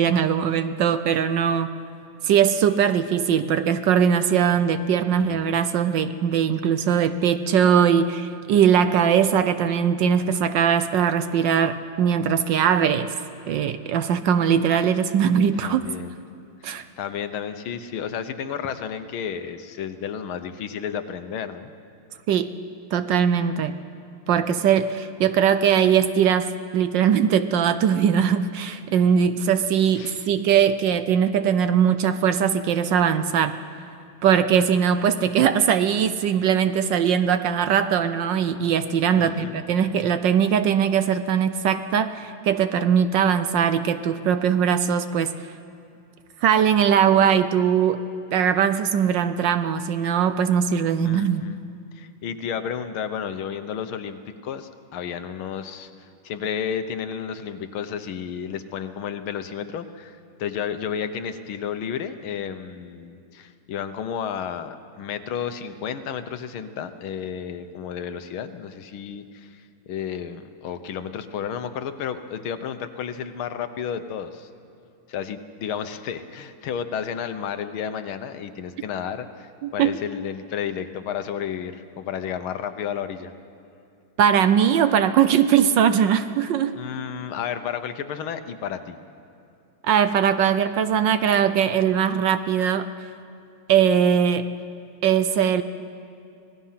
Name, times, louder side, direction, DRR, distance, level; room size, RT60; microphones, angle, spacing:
voice 1, 0.0-1.8 2.2-13.1 13.5-15.8 16.6-16.8 22.3-22.5 22.9-23.8 24.3-33.6 34.2-45.4 46.4-48.0 48.3-51.4 79.6-80.0 84.2-86.8 89.8-92.9 93.7-94.5 95.0-95.6, right 8 dB, 70° right, 11 dB, 1.2 m, -20 dB
voice 2, 5.1-5.4 15.6-16.2 16.6-21.7 30.0-30.3 39.2-39.6 51.0-51.6 51.9-74.5 75.1-83.3 86.8-89.0, left 8 dB, 75° left, 10 dB, 1.7 m, -32 dB
26.0 x 18.0 x 5.8 m, 2.6 s
omnidirectional pair, 2.3 m